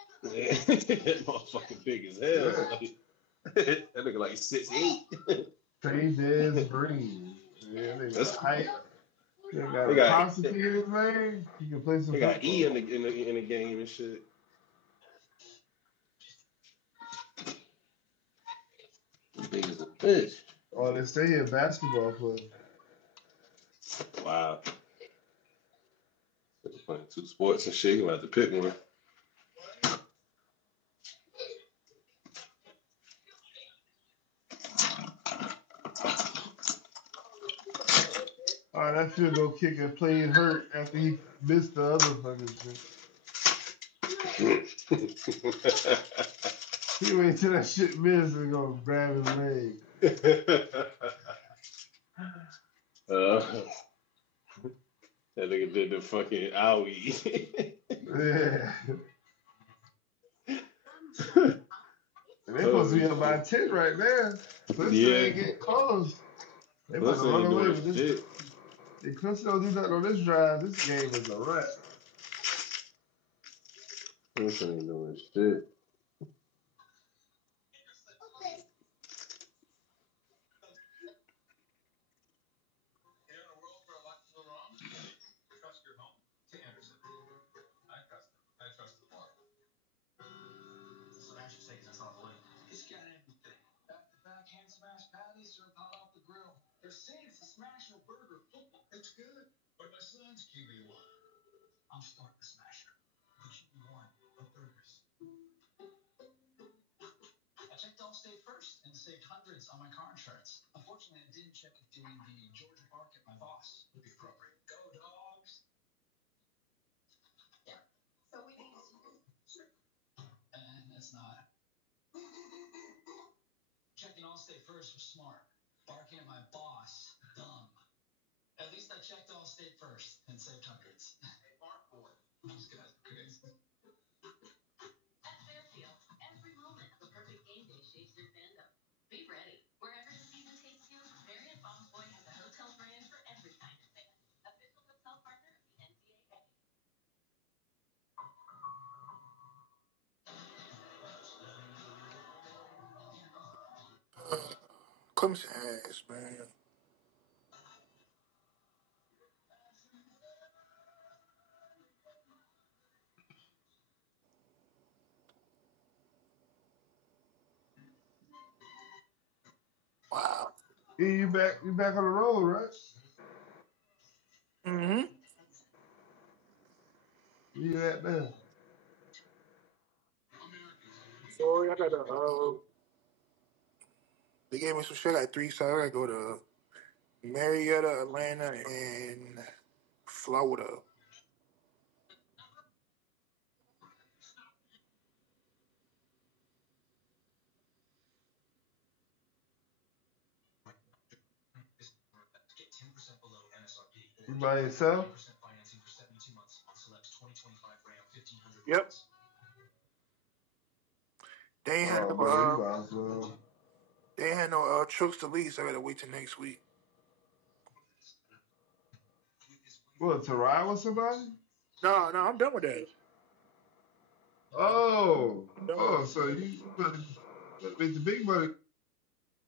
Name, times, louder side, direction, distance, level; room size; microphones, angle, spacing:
voice 1, 0.2-2.9 3.6-5.5 6.5-6.7 7.8-8.4 8.7-8.8 9.4-10.5 12.1-14.2 17.0-17.6 18.5-18.6 19.4-20.4 21.8-22.0 23.8-24.8 26.9-28.8 29.6-30.0 31.0-31.6 32.3-32.5 33.5-33.7 34.5-35.6 35.8-36.8 37.1-38.6 40.1-40.6 41.0-41.1 42.0-42.1 42.7-43.1 43.3-43.7 44.0-47.1 49.2-49.4 50.0-51.4 51.7-51.8 52.2-52.6 53.1-53.8 54.5-54.7 55.4-58.1 60.5-61.6 62.6-63.4 64.7-65.4 67.0-68.2 70.7-70.9 72.2-72.8 73.7-74.1 74.4-75.6 78.2-78.6 79.1-79.3 81.0-81.1, left 9 dB, 60° left, 1.0 m, -30 dB
voice 2, 2.3-2.8 5.8-8.8 9.5-12.8 15.4-15.6 16.2-16.3 20.7-22.7 36.2-36.5 38.7-42.8 47.0-50.0 58.1-59.0 62.5-64.5 64.8-66.6 66.9-68.2 68.6-72.0 83.3-84.1 84.5-85.3 85.6-85.7 86.0-86.1 86.6-86.7 87.0-87.4 87.9-88.0 88.6-89.3 90.2-93.2 93.4-93.5 93.9-94.0 94.3-96.5 96.8-97.9 98.3-98.6 98.9-99.4 99.8-101.0 101.9-102.8 103.4-103.6 103.9-104.0 104.6-104.7 105.2-105.5 105.8-105.9 107.0-107.1 107.6-110.6 110.9-111.0 111.3-111.4 111.9-112.6 112.9-113.8 114.2-114.3 114.7-115.6 117.7-117.8 118.3-118.7 119.5-119.6 120.2-120.3 120.5-121.4 122.1-123.3 124.0-125.4 125.9-127.6 128.6-131.3 131.6-131.8 132.4-133.4 134.8-134.9 135.2-135.9 136.2-136.3 136.6-136.9 137.3-137.9 138.4-138.5 139.1-139.5 139.8-140.6 140.9-141.0 141.3-143.3 143.6-143.7 145.1-145.4 148.2-149.2 150.3-153.9 154.2-154.3 160.2-160.3 168.3-169.0 171.0-172.9 173.2-173.6 177.5-178.4 180.3-181.3 202.7-203.8 204.2-206.4 206.8-207.2 207.5-208.0 208.3-208.5 211.8-213.4 220.0-221.4 224.5-228.5, left 8 dB, 15° left, 0.5 m, -33 dB
voice 3, 154.2-154.5 155.2-156.5 170.1-170.5 174.6-175.1 181.4-182.6 184.5-186.4 186.7-186.9 187.2-189.6 190.1-190.8 208.7-208.8 211.2-212.6 214.2-216.6 221.8-222.9 225.1-225.3 225.6-226.3 226.6-226.7, right 10 dB, 60° right, 0.6 m, -32 dB
6.6 x 5.9 x 3.5 m
figure-of-eight pair, 120°, 48 cm